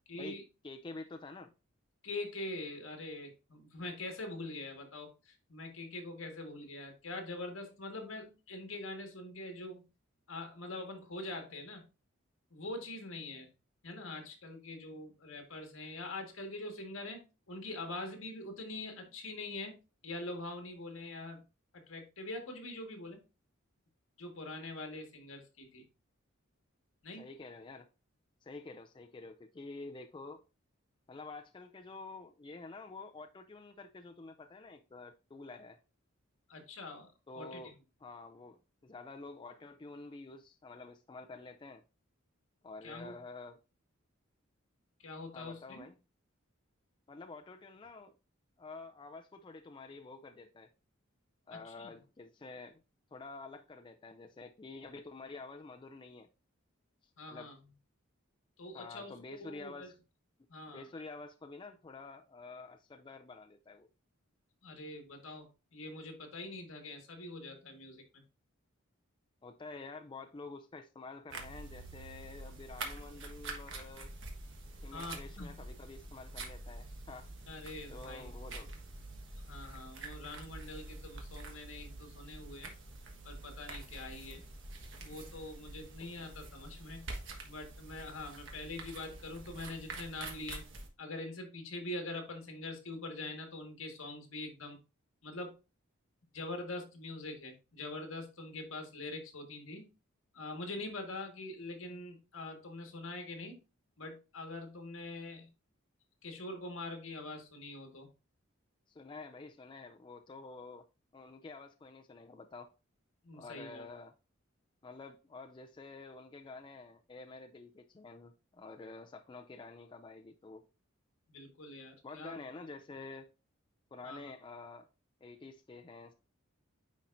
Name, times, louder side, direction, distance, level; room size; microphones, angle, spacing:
voice 1, 0.1-0.4 2.0-9.9 10.3-11.9 12.5-13.5 13.8-19.7 20.0-21.4 21.7-23.2 24.2-25.8 27.0-27.2 36.5-37.1 37.3-37.7 42.8-43.1 45.0-45.9 51.5-51.9 57.2-57.6 58.6-59.1 59.4-59.9 60.5-60.8 64.6-65.5 65.7-68.2 74.9-75.6 77.5-78.3 79.4-82.7 83.2-84.4 85.0-87.1 87.4-90.6 91.0-94.8 95.2-95.6 96.3-99.9 100.3-103.6 104.0-105.5 106.2-108.1 113.2-113.8 121.3-122.3 124.0-124.2, left 2 dB, 70° left, 1.7 m, -44 dB
voice 2, 0.6-1.5 3.8-3.9 27.2-27.9 28.4-30.4 31.1-35.8 37.3-37.7 38.0-41.8 42.6-43.6 45.3-45.9 47.1-48.2 48.6-50.7 51.5-52.8 53.1-56.3 57.3-57.5 58.7-60.0 60.7-63.9 69.4-74.1 74.8-77.3 77.9-78.7 108.9-110.8 111.1-112.7 113.3-114.1 114.8-120.6 122.0-123.3 123.9-124.9 125.2-126.1, left 3 dB, 25° left, 0.4 m, -49 dB
sound 1, 71.3-90.9, right 2 dB, 60° right, 1.3 m, -46 dB
9.2 x 4.3 x 2.6 m
head